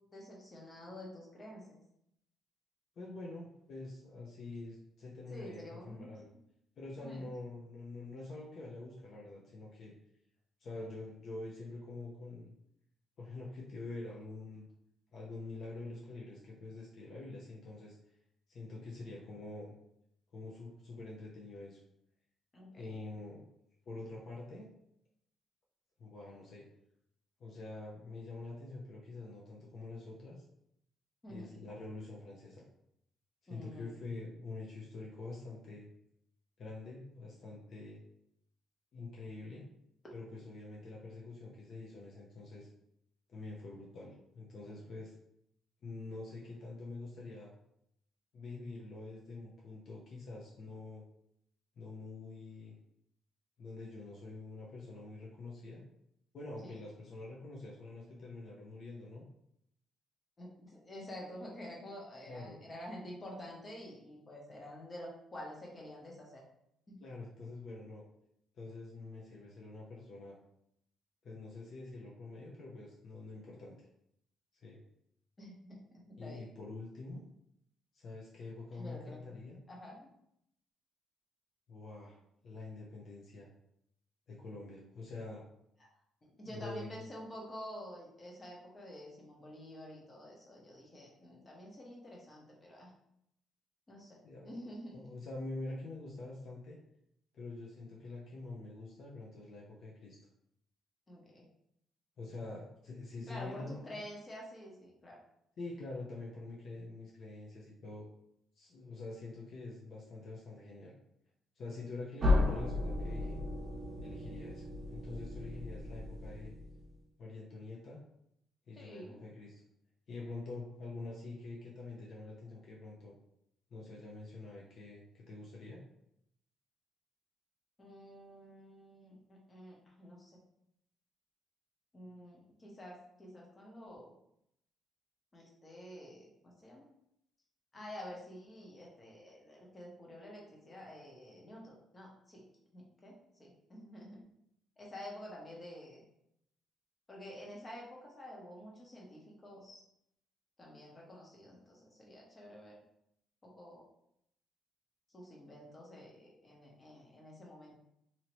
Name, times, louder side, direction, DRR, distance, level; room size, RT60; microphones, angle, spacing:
voice 1, 0.1-1.6 5.3-6.1 7.0-7.3 22.5-23.0 31.2-31.5 33.5-34.0 56.6-56.7 60.4-66.4 66.9-67.0 75.4-76.4 78.7-79.2 79.7-80.1 86.4-93.0 93.9-94.2 94.4-95.1 101.1-101.5 103.3-105.2 118.8-119.2 127.8-130.4 131.9-134.1 135.3-136.9 137.7-142.4 142.7-144.2 144.8-146.0 147.1-149.8 150.6-152.8 153.4-153.8 155.1-157.7, left 1 dB, 25° left, -2 dB, 1.0 m, -49 dB
voice 2, 3.0-6.3 6.8-9.9 10.6-12.5 13.2-14.7 15.1-18.0 18.5-19.7 20.3-21.8 22.8-23.5 23.9-24.7 26.0-26.6 27.4-30.4 31.3-32.6 33.5-35.9 36.6-38.0 38.9-39.7 40.1-42.7 43.3-45.1 45.8-47.5 48.3-51.0 51.8-52.8 53.6-55.8 56.3-59.3 62.3-62.6 67.0-68.0 68.5-70.4 71.2-73.7 74.6-74.8 76.2-77.2 77.9-79.6 81.7-82.2 82.4-83.5 84.3-85.4 86.3-87.0 94.2-94.6 94.9-96.8 97.3-100.2 102.2-103.8 105.6-108.1 108.5-110.9 111.6-113.4 114.0-116.5 117.2-118.0 118.7-119.6 120.1-123.2 123.7-125.8, left 2 dB, 55° left, -3 dB, 0.6 m, -46 dB
sound 1, 112.2-117.0, left 2 dB, 35° right, 0.8 m, -34 dB
2.8 x 2.8 x 3.0 m, 0.76 s
cardioid pair, 110°, 0 cm